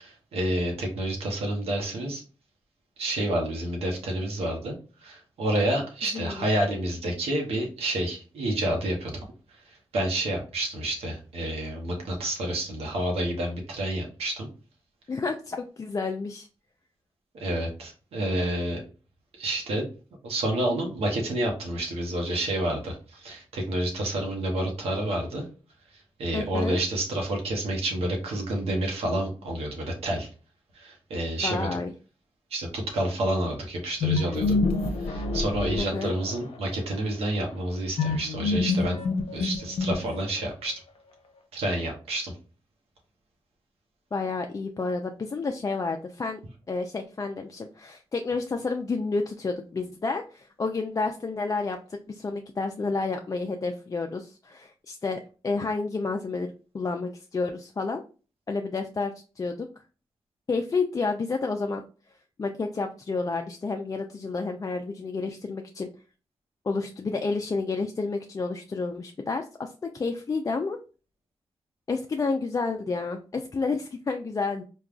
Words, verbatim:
Ee, teknoloji tasarım dersimiz şey vardı, bizim bir defterimiz vardı. Oraya Hı işte hı. hayalimizdeki bir şey icadı yapıyorduk. Ben şey yapmıştım işte e, mıknatıslar üstünde havada giden bir tren yapmıştım. Çok güzelmiş. Evet. E, işte sonra onun maketini yaptırmıştı biz hoca şey vardı. Teknoloji tasarımın laboratuvarı vardı. Hı E, orada hı. işte strafor kesmek için böyle kızgın demir falan oluyordu böyle tel. E, şey yapıyorduk. Vay. İşte tutkal falan alıyorduk, yapıştırıcı alıyorduk. Sonra o Hı hı. icatlarımızın maketini bizden yapmamızı istemişti hoca. İşte ben işte strafordan şey yapmıştım. Tren yapmıştım. Bayağı iyi bu arada. Bizim de şey vardı. Fen e, şey fen demişim. Teknoloji tasarım günlüğü tutuyorduk biz de. O gün derste neler yaptık, bir sonraki derste neler yapmayı hedefliyoruz. İşte e, hangi malzemeleri kullanmak istiyoruz falan. Öyle bir defter tutuyorduk. Keyifliydi ya. Bize de o zaman maket yaptırıyorlardı. İşte hem yaratıcılığı hem hayal gücünü geliştirmek için oluştu. Bir de el işini geliştirmek için oluşturulmuş bir ders. Aslında keyifliydi ama eskiden güzeldi ya. Eskiler eskiden güzeldi.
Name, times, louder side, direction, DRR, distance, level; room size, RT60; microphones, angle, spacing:
voice 1, 0.0-2.2 3.0-4.7 5.0-9.2 9.5-14.5 17.4-18.8 19.4-19.8 20.2-25.4 26.2-30.3 30.7-31.7 32.5-34.6 35.0-39.0 39.3-40.7 41.5-42.3, right 1 dB, 90° right, 0 dB, 0.8 m, -29 dB
voice 2, 15.1-16.5 26.3-26.8 31.4-31.9 35.8-36.1 44.1-46.4 46.7-58.0 58.5-59.7 60.5-61.8 62.4-65.9 66.7-70.8 71.9-74.6, left 4 dB, 35° left, 4 dB, 0.3 m, -30 dB
sound 1, 34.0-36.6 38.0-40.4, left 3 dB, 80° left, 0.6 m, -27 dB
3.5 x 2.3 x 2.4 m, 0.36 s
cardioid pair, 55°, 10 cm